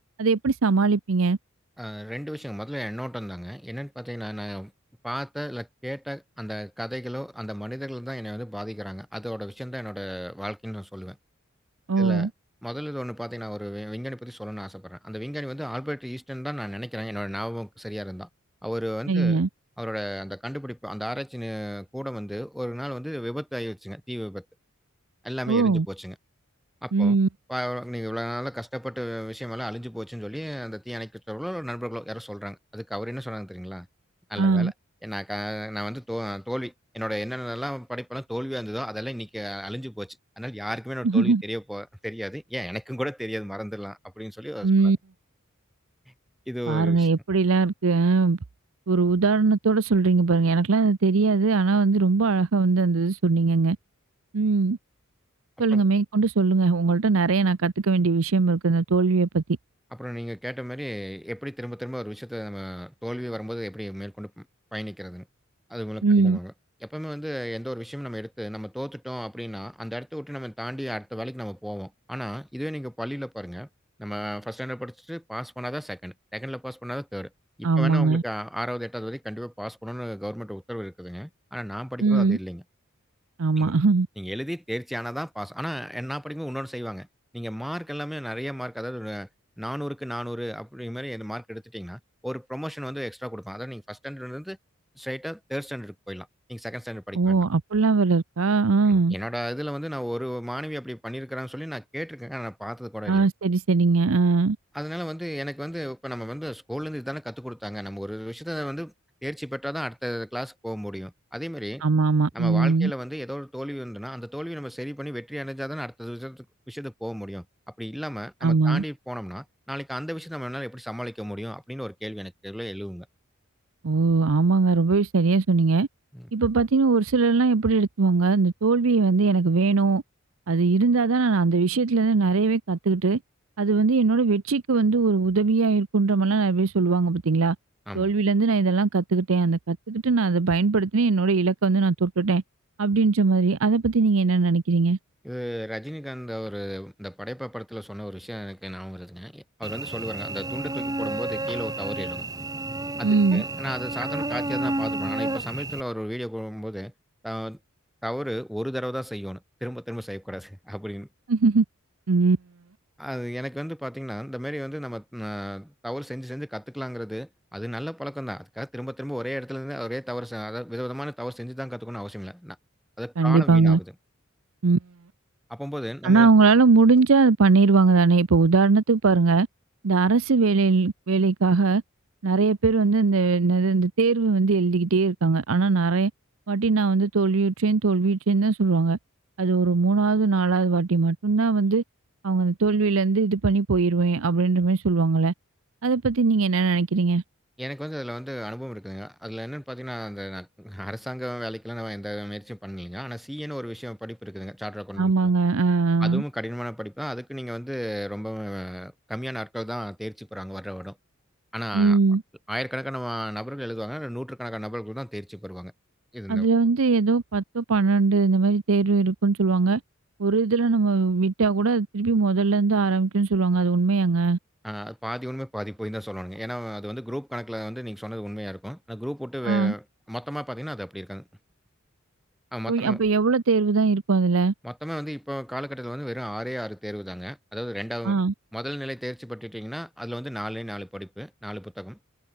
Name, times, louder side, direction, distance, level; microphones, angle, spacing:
voice 1, 0.2-1.4 11.9-12.3 19.1-19.5 25.5-25.9 26.9-27.3 34.4-34.7 41.0-41.4 44.6-45.0 46.7-48.4 48.9-53.8 54.3-54.8 55.6-59.4 66.0-66.4 77.6-78.2 82.0-82.4 83.4-84.1 97.1-99.1 103.1-104.6 111.8-112.9 118.4-118.8 123.8-125.9 126.3-130.0 130.5-133.2 133.6-137.6 137.9-142.4 142.8-145.0 153.0-153.4 161.3-161.6 162.1-162.4 173.2-173.8 174.6-174.8 176.0-179.5 179.8-181.8 182.2-186.1 186.5-189.0 189.4-191.8 192.2-195.3 195.8-197.2 205.0-206.2 211.7-212.2 216.3-219.8 220.2-224.4 229.4-229.7 232.7-234.5 238.0-238.3, right 4 dB, 75° right, 0.6 m, -21 dB
voice 2, 1.8-4.7 5.0-11.2 12.0-12.3 12.6-18.3 18.6-19.4 19.8-24.5 25.2-26.2 26.8-27.2 27.5-33.9 34.3-34.7 35.0-44.9 46.5-47.1 55.7-55.8 60.0-64.5 64.7-65.3 65.7-66.5 66.8-73.7 74.0-77.3 77.6-82.6 83.6-83.7 84.2-87.1 87.3-89.3 89.6-94.6 95.0-97.4 98.9-103.3 104.7-108.9 109.2-111.8 112.3-123.1 126.1-126.3 137.9-138.1 145.2-152.3 153.0-156.9 157.2-157.6 158.0-161.1 163.0-172.6 173.0-173.9 175.5-176.3 197.6-205.3 206.0-211.0 211.5-212.0 212.5-215.7 216.1-216.5 224.6-231.3 232.5-233.0 234.6-238.2 238.5-242.0, equal, ahead, 7.4 m, -34 dB
Cricket / Buzz, 149.6-155.8, right 2 dB, 15° right, 2.2 m, -31 dB
head